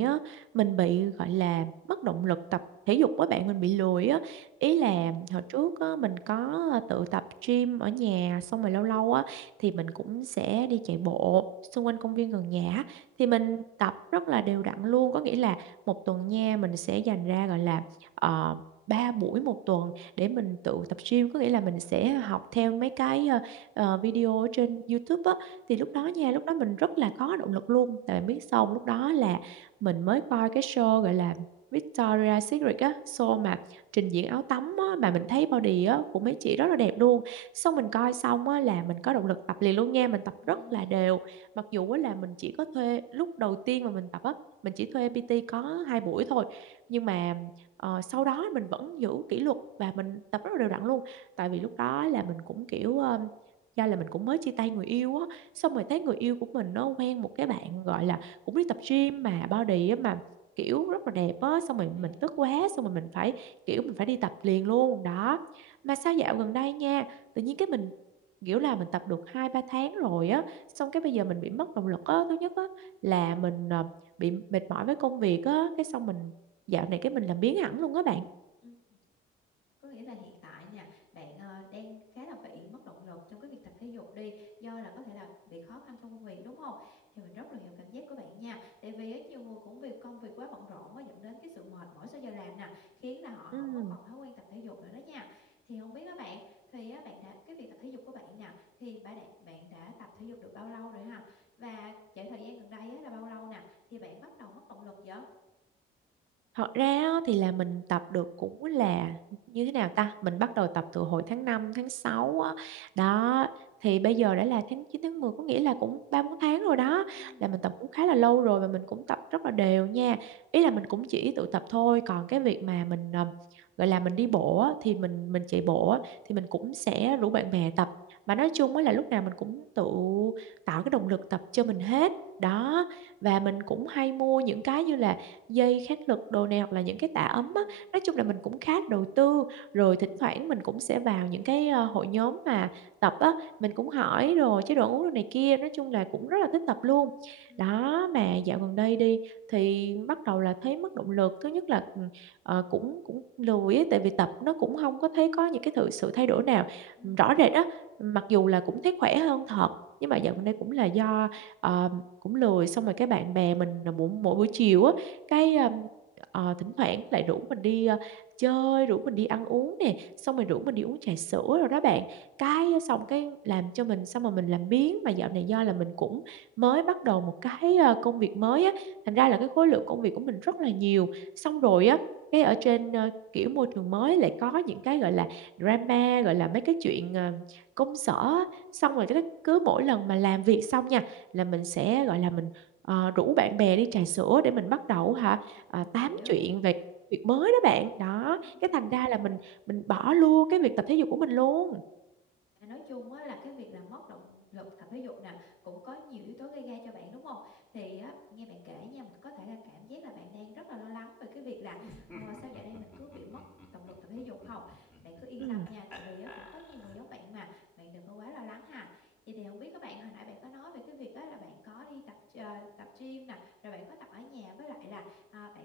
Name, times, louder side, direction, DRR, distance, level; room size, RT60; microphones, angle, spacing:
voice 1, 0.0-1.7 2.0-2.6 2.9-11.4 11.7-15.6 15.9-17.8 18.2-18.6 18.9-31.4 31.7-33.6 33.9-39.4 39.6-41.4 41.7-44.3 44.6-47.5 47.8-49.5 49.8-53.3 53.8-60.2 60.6-65.4 65.6-67.1 67.4-67.9 68.4-72.7 73.0-73.9 74.2-76.3 76.7-78.2 93.5-94.0 106.6-109.2 109.5-113.5 113.8-119.0 119.4-123.3 123.8-127.9 128.3-132.1 132.4-142.7 143.0-157.7 158.0-159.7 160.0-165.9 166.3-182.0 182.3-187.4 187.8-188.5 188.7-192.5 192.9-195.4 195.7-196.7 197.2-201.8 215.4-215.7, right 13 dB, 90° right, 14 dB, 0.6 m, -27 dB
voice 2, 25.8-26.1 40.4-40.9 62.0-62.2 78.6-79.0 79.8-105.2 117.1-117.5 128.3-128.7 137.3-137.8 147.5-147.8 157.0-157.3 195.8-196.4 198.4-198.8 202.6-213.4 213.7-225.6, left 3 dB, 70° left, 0 dB, 5.0 m, -47 dB
Laughter, 211.7-217.2, left 1 dB, 10° left, 2.9 m, -53 dB
13.5 x 5.7 x 8.3 m, 0.99 s
cardioid pair, 90°, 20 cm